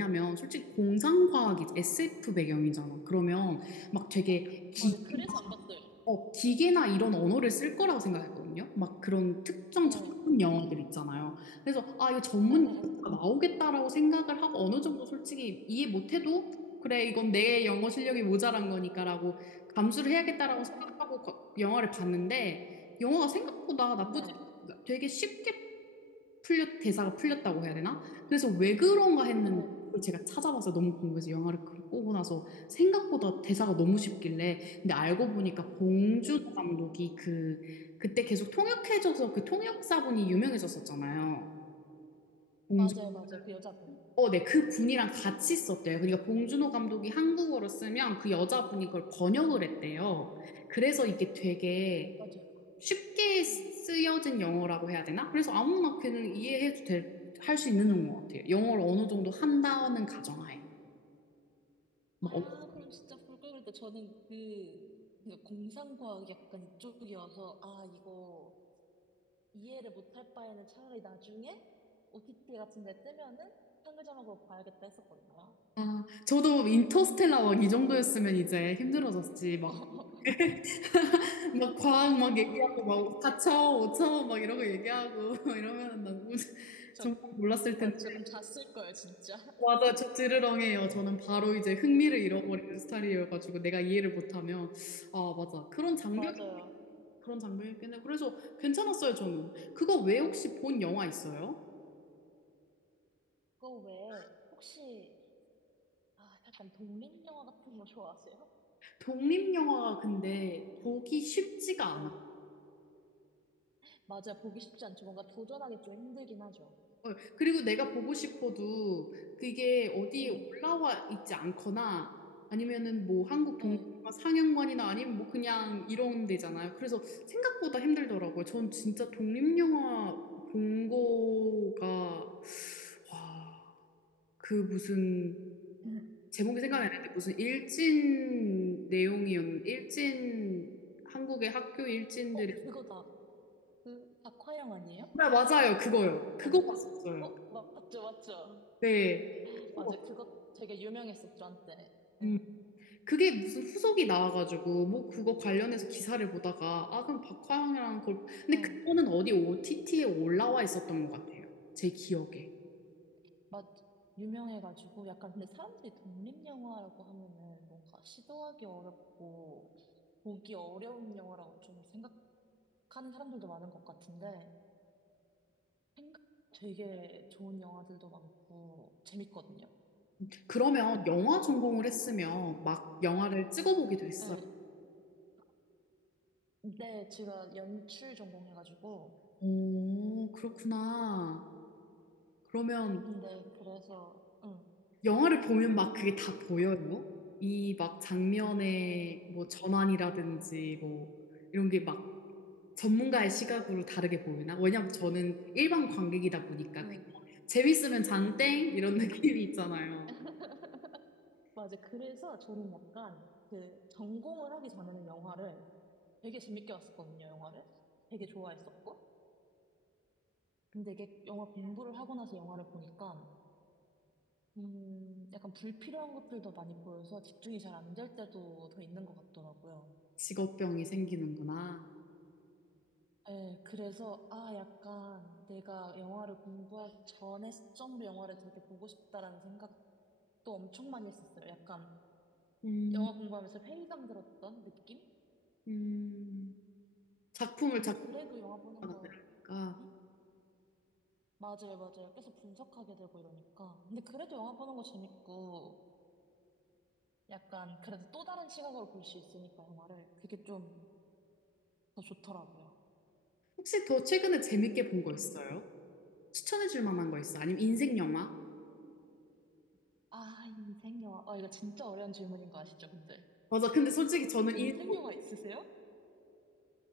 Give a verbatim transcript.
하면 솔직히 공상과학이 에스에프 배경이잖아. 그러면 막 되게 기, 맞아, 그래서 안 봤어요. 어, 기계나 이런 언어를 쓸 거라고 생각했거든요. 막 그런 특정 어, 전문 영어들 있잖아요. 그래서 아, 이거 어, 전문 어. 영어가 나오겠다라고 생각을 하고 어느 정도 솔직히 이해 못해도 그래, 이건 내 영어 실력이 모자란 거니까라고 감수를 해야겠다라고 생각하고 거- 영화를 봤는데 영화가 생각보다 나쁘지 네. 되게 쉽게 풀렸, 대사가 풀렸다고 해야 되나? 그래서 왜 그런가 했는데 어, 그걸 제가 찾아봐서 너무 궁금해서 영화를 그- 보고 나서 생각보다 대사가 너무 쉽길래 근데 알고 보니까 봉준호 감독이 그 그때 계속 통역해줘서 그 통역사분이 유명해졌었잖아요. 봉준 맞아요, 맞아요. 그 여자분. 어, 네, 그 분이랑 같이 썼대요. 그러니까 봉준호 감독이 한국어로 쓰면 그 여자분이 그걸 번역을 했대요. 그래서 이게 되게 맞아요. 쉽게 쓰여진 영어라고 해야 되나? 그래서 아무나 그냥 이해해도 될, 할 수 있는 것 같아요. 영어를 어느 정도 한다는 가정하에. 막 어, 아, 그럼 진짜 볼 걸 그랬다. 저는 그, 그 공상과학 약간 이쪽이어서, 아, 이거 이해를 못할 바에는 차라리 나중에 오티티 같은 데 뜨면은 한글 자막으로 봐야겠다 했었거든요. 아, 저도 인터스텔라 막 이 정도였으면 이제 힘들어졌지. 막, 막 과학 막 얘기하고 막 사 차원, 오 차원 막 이런 거 얘기하고 이러면 난 우- 저, 정말 몰랐을 저 텐데. 지금 잤을 거예요, 진짜. 맞아, 저 드르렁해요. 저는 바로 이제 흥미를 잃어버리는 스타일이어가지고 내가 이해를 못하면 아 맞아 그런 장벽이 맞아요. 그런 장벽이 있겠네. 그래서 괜찮았어요 저는. 그거 왜 혹시 본 영화 있어요? 그거 외에 혹시, 아, 약간 독립영화 같은 거 좋아하세요? 독립 영화가 근데 보기 쉽지가 않아. 맞아요, 보기 쉽지 않죠. 뭔가 도전하기 좀 힘들긴 하죠. 어, 그리고 내가 보고 싶어도 그게 어디에 음, 올라와 있지 않거나 아니면은 뭐 한국 네. 동영화 상영관이나 아니면 뭐 그냥 이런 데잖아요. 그래서 생각보다 힘들더라고요. 전 진짜 독립영화 본 거가 와, 그 무슨 제목이 생각이 안 나는데 무슨 일진 내용이었는 일진 한국의 학교 어, 일진들이 그거다. 그 박화영 아니에요? 아, 맞아요. 그거요. 그거 어, 봤었어요. 맞죠, 맞죠. 네. 그거 맞아요. 그거 되게 유명했었죠, 한때. 음, 응. 그게 무슨 후속이 나와가지고 뭐 그거 관련해서 기사를 보다가 아 그럼 박화영이라는 걸 근데 응. 그거는 어디 오티티에 올라와 있었던 것 같아요. 제 기억에. 맞, 유명해가지고 약간 근데 사람들이 독립영화라고 하면은 뭔가 시도하기 어렵고 보기 어려운 영화라고 좀 생각하는 사람들도 많은 것 같은데 생각 되게 좋은 영화들도 많고 재밌거든요. 그러면 영화 전공을 했으면 막 영화를 찍어보기도 했어요. 네, 네, 제가 연출 전공해가지고 오, 그렇구나. 그러면 네, 그래서 응. 영화를 보면 막 그게 다 보여요? 이 막 장면의 뭐 전환이라든지 뭐 이런 게 막 전문가의 시각으로 다르게 보이나? 왜냐면 저는 일반 관객이다 보니까 그냥 응. 재밌으면 장땡 이런 느낌이 있잖아요. 맞아. 그래서 저는 약간 그 전공을 하기 전에는 영화를 되게 재밌게 봤었거든요, 영화를. 되게 좋아했었고. 근데 이게 영화 공부를 하고 나서 영화를 보니까, 음, 약간 불필요한 것들도 많이 보여서 집중이 잘 안 될 때도 더 있는 것 같더라고요. 직업병이 생기는구나. 네, 그래서, 아, 약간 내가 영화를 공부하기 전에 시점으로 영화를 되게 보고 싶다라는 생각도 엄청 많이 했었어요. 약간 음, 영화 공부하면서 회의감 들었던 느낌? 음, 작품을 근데 작품으로 그래도 영화 보는 거, 받아들일까? 응? 맞아요, 맞아요. 계속 분석하게 되고 이러니까. 근데 그래도 영화 보는 거 재밌고, 약간 그래도 또 다른 시각으로 볼 수 있으니까 영화를 그게 좀 더 좋더라고요. 혹시 더 최근에 재밌게 본 거 있어요? 추천해 줄 만한 거 있어? 아니면 인생 영화? 아, 인생 영화. 아, 이거 진짜 어려운 질문인 거 아시죠, 근데? 맞아. 근데 솔직히 저는 인생 인생 영화 있으세요?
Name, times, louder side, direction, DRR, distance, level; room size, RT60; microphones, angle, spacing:
voice 1, 0.0-4.4 4.8-5.4 6.1-10.0 10.3-12.7 13.0-16.5 16.8-22.6 23.0-24.2 24.9-25.6 26.4-29.6 29.9-31.6 31.9-41.5 42.7-42.9 44.2-50.3 50.7-52.1 52.8-53.6 53.9-57.1 57.4-60.6 62.2-62.5 75.8-79.7 80.2-87.9 89.6-96.3 97.3-101.6 109.0-112.1 117.0-119.1 119.4-122.1 122.5-123.8 124.0-130.2 130.5-133.7 134.4-135.4 136.4-140.7 141.1-142.5 145.1-146.8 147.0-147.3 148.8-149.2 149.7-149.9 152.2-152.4 153.1-161.4 161.8-162.4 180.2-184.4 189.4-191.4 192.5-193.0 195.0-197.0 197.4-201.1 201.5-202.1 202.8-206.9 207.5-210.1 230.2-231.8 242.6-243.1 245.7-246.5 247.3-247.9 248.8-249.2 249.5-249.8 263.6-265.6 266.3-268.3 273.5-274.7, left 3 dB, 40° left, 14 dB, 0.6 m, -31 dB
voice 2, 4.8-6.0 9.8-10.1 12.5-13.0 20.5-20.8 24.0-24.4 27.9-28.0 29.4-29.8 36.2-36.5 42.8-44.0 52.2-52.6 53.5-53.7 62.2-68.5 69.5-71.6 72.1-72.2 72.5-73.5 73.8-75.6 79.7-80.5 82.4-82.5 86.9-87.1 87.7-89.5 96.1-96.7 103.6-105.1 106.2-108.5 111.9-112.2 113.8-116.7 120.2-120.5 123.6-123.9 135.8-136.1 136.7-137.0 142.3-143.1 143.8-145.1 146.4-146.7 147.2-148.6 149.4-151.9 152.2-152.5 158.5-158.8 163.5-163.7 164.2-169.9 170.2-172.1 172.9-174.5 176.0-176.2 176.5-179.7 184.2-184.5 186.6-189.1 193.0-194.7 206.8-207.1 208.9-209.2 210.1-211.0 211.6-213.2 213.5-215.6 216.2-217.7 218.1-219.0 220.7-223.3 224.6-229.9 233.2-239.8 240.4-241.9 242.9-245.0 247.8-249.2 249.8-249.9 251.4-255.8 257.3-260.8 262.0-262.7 265.1-265.3 270.1-273.3 274.6-275.8, right 2 dB, 25° right, 11 dB, 0.9 m, -48 dB
20.5 x 18.0 x 9.2 m, 2.9 s
head